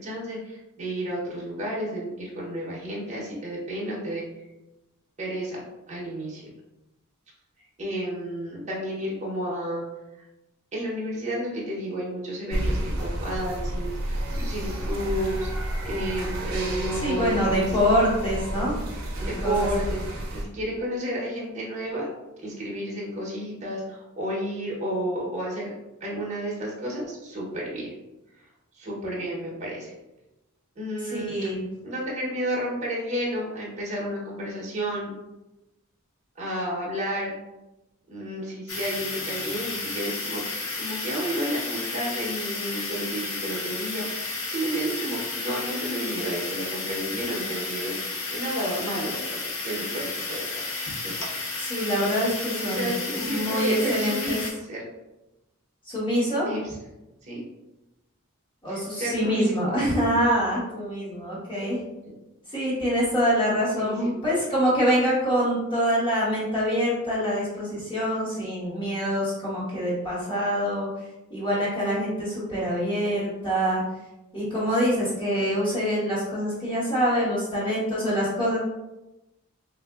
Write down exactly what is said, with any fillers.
chance de ir a otros lugares, de ir con nueva gente, así te dé pena o te dé pereza al inicio. Em, también ir como a en la universidad, lo que te digo, hay muchos eventos tipo fanzines, cine clubs, em, Sí, bueno, reuniones, deportes, ¿no? Y cosas así. deportes. Si quieren conocer a gente nueva, inscribirse en cositas, o ir, o, o hacer alguna de estas cosas, súper bien, súper bien me parece. Mm, Sí, no tener miedo a romper el hielo, a empezar una conversación, a hablar. Mm, si, si alguien te cae bien, si quieres como, como que, oye, hola, ¿cómo estás? Ahí me, me gustó lo que dijiste el otro día. Simplemente como, no, no tener miedo a eso, de romper el hielo, no tener miedo de nada malo va a pasar, que es lo peor que puede pasar. sí, la verdad es que O sea, son si, si muy pudiese elegir excelentes. ser ¿Sumiso tips, ¿sí? o su- Ser sí tú mismo? mismo. Ah, tú mismo, ok. Sí, tienes toda la Sí, razón. sí. Pues como que venga con toda la mente abierta, la disposición, sin miedos como que del pasado. Igual acá la gente es súper abierta. Y como dices, que use las cosas que ya sabe, los talentos o las cosas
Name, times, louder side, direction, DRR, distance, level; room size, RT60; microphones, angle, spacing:
voice 1, 0.0-4.2 5.2-6.5 7.8-9.8 10.2-10.3 10.7-17.7 18.9-19.0 19.2-22.1 22.4-25.7 26.0-27.9 28.4-28.5 28.7-29.9 30.8-31.5 31.8-35.1 36.4-37.4 38.1-50.4 50.7-51.2 52.7-54.4 54.7-54.8 56.5-56.8 57.2-57.4 58.7-59.8 63.8-64.1, right 1 dB, 35° right, -5 dB, 0.8 m, -31 dB
sound 1, 12.5-20.4, right 1 dB, 70° right, 0.6 m, -30 dB
voice 2, 17.0-18.8 19.2-19.7 31.1-31.6 51.6-52.9 53.3-54.4 55.9-56.5 58.6-61.8 62.5-70.9 71.3-73.8 74.3-78.6, equal, 25° left, -8 dB, 1.2 m, -25 dB
sound 2, 38.7-54.5, left 3 dB, 70° left, 0.6 m, -32 dB
3.6 x 2.6 x 2.3 m, 0.98 s
head